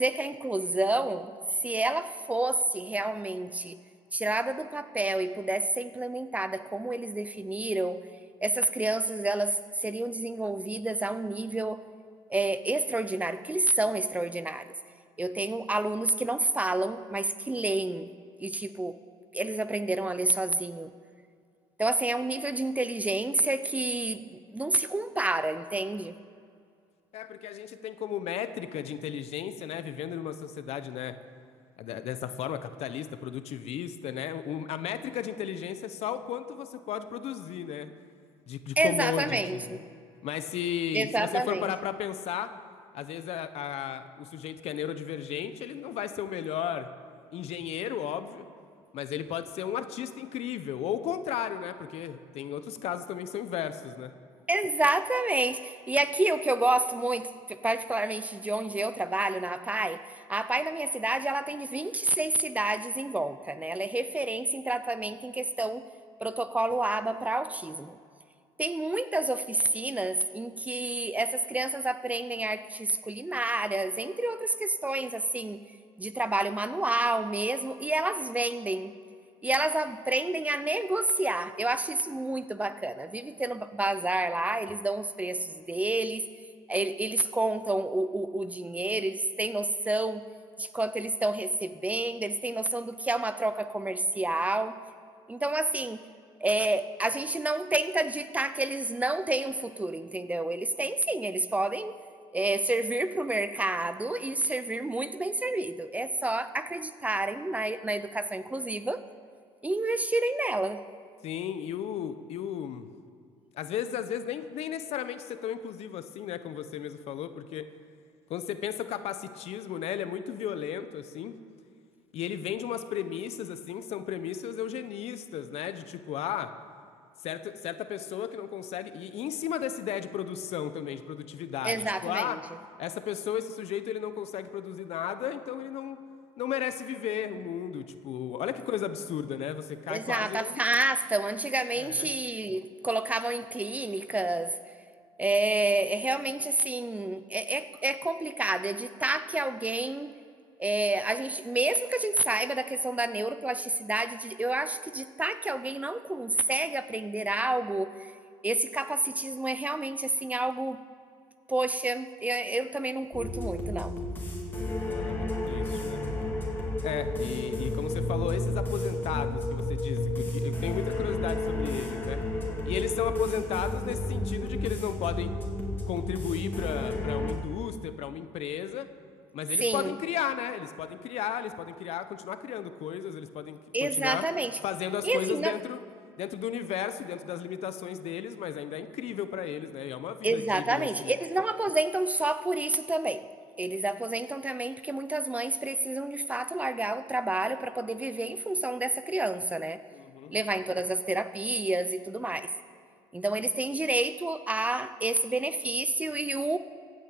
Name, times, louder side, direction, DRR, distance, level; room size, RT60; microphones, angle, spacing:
voice 1, 0.0-1.3 1.6-3.8 4.1-8.0 8.4-11.8 12.3-14.7 15.2-18.1 18.4-19.0 19.3-20.9 21.8-26.1 38.8-39.8 40.9-41.7 54.5-65.8 66.2-68.0 68.6-75.6 76.0-78.9 79.4-86.2 86.7-90.2 90.6-94.8 95.3-96.0 96.4-101.9 102.3-109.0 109.6-110.8 131.6-132.4 139.9-144.6 145.2-150.1 150.6-158.1 158.4-160.8 161.5-163.9 179.5-180.0 183.7-184.6 185.0-185.6 190.2-193.3 193.6-199.8 200.3-202.6 203.1-206.6, right 2 dB, 15° right, 12 dB, 0.7 m, -29 dB
voice 2, 27.1-31.2 31.8-37.9 38.5-39.8 40.2-42.5 42.9-46.9 47.3-48.5 48.9-54.1 111.2-112.9 113.5-117.7 118.3-121.4 122.1-126.5 127.2-132.4 132.8-136.0 136.4-140.6 141.8-142.1 164.8-166.0 166.8-172.2 172.6-175.3 175.9-178.9 179.3-184.3 184.6-185.8 186.2-191.1 199.9-200.3, left 10 dB, 65° left, 11 dB, 1.0 m, -34 dB
sound 1, 163.1-177.3, left 1 dB, 15° left, 3.0 m, -31 dB
15.0 x 9.2 x 8.6 m, 2.2 s
cardioid pair, 100°, 11 cm